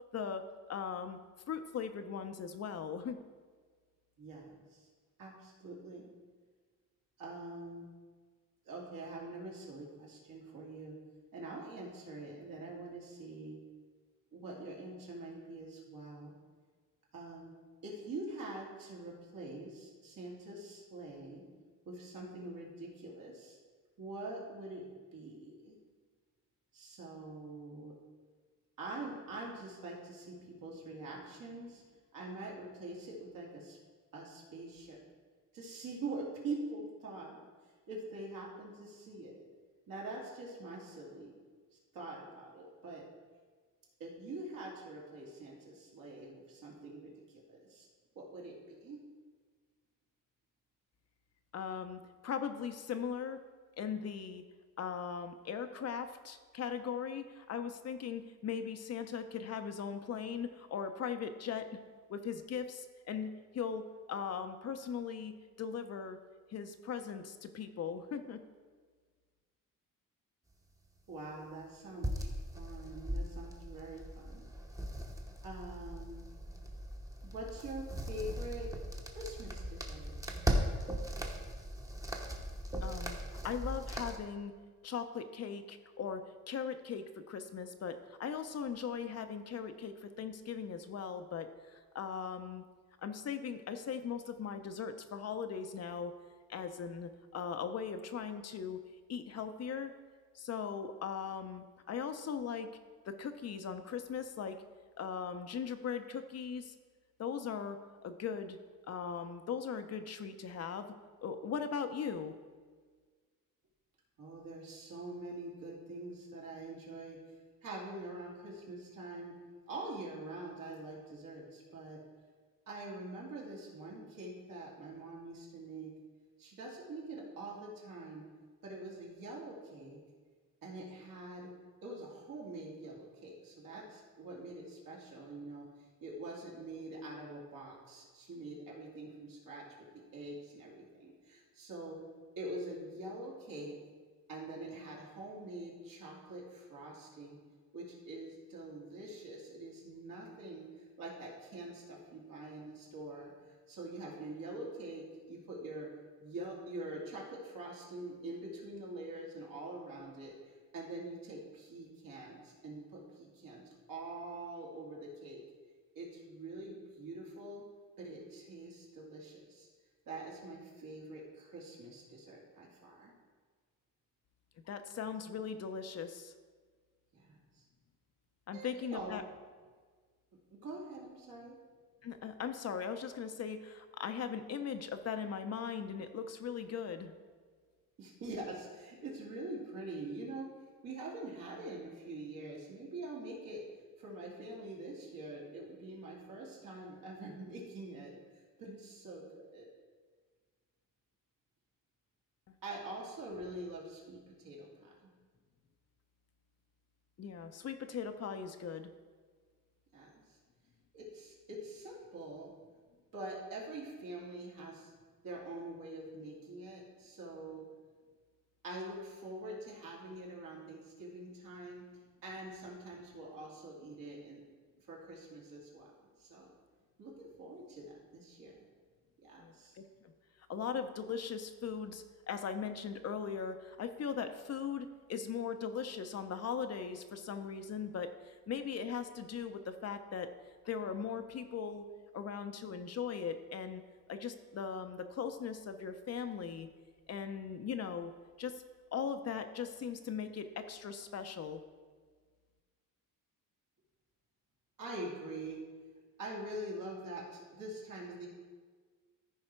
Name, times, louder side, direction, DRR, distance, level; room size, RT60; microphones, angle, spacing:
voice 1, 0.1-1.2 1.5-3.2 51.5-53.4 53.8-54.4 54.8-61.8 62.1-66.2 66.5-68.4 82.8-83.2 83.4-84.5 84.8-92.6 93.0-96.2 96.5-99.9 100.3-102.7 103.0-104.6 105.0-106.7 107.2-108.6 108.9-110.9 111.2-112.4 174.7-176.3 178.5-179.2 182.0-187.1 207.2-208.9 229.4-230.1 230.5-240.3 240.6-241.9 242.1-243.8 244.1-246.7 247.1-248.1 248.4-248.6 248.9-251.6, left 7 dB, 50° left, 8 dB, 0.7 m, -39 dB
voice 2, 4.2-4.9 5.2-6.0 7.2-7.9 8.6-11.0 11.3-13.6 14.3-16.3 17.1-17.5 17.8-21.5 21.9-23.6 24.0-25.8 26.7-28.0 28.8-31.8 32.1-33.8 34.1-35.0 35.5-37.4 37.9-39.5 39.9-41.3 41.9-43.0 44.0-47.9 48.1-49.0 71.1-72.3 72.6-74.4 75.4-76.2 77.2-78.7 79.1-80.1 114.2-117.2 117.6-119.4 119.7-122.0 122.7-125.9 126.4-128.2 128.6-130.0 130.6-131.5 131.8-139.6 139.9-142.0 142.4-143.8 144.3-147.4 147.7-155.9 156.2-165.4 165.9-167.6 168.0-169.7 170.1-173.1 177.1-177.6 178.5-179.2 180.6-181.6 188.0-190.5 190.8-193.6 194.0-199.7 202.6-205.1 209.9-210.4 210.9-212.5 213.1-214.9 215.2-217.7 218.6-221.9 222.2-224.4 224.9-225.9 226.2-226.5 227.0-228.6 229.2-229.8 254.8-255.6 256.2-258.3, right 2 dB, 70° right, -3 dB, 2.7 m, -45 dB
sound 1, 72.0-84.2, equal, 10° right, 0.9 m, -39 dB
14.0 x 4.8 x 4.5 m, 1.5 s
cardioid pair, 130°, 34 cm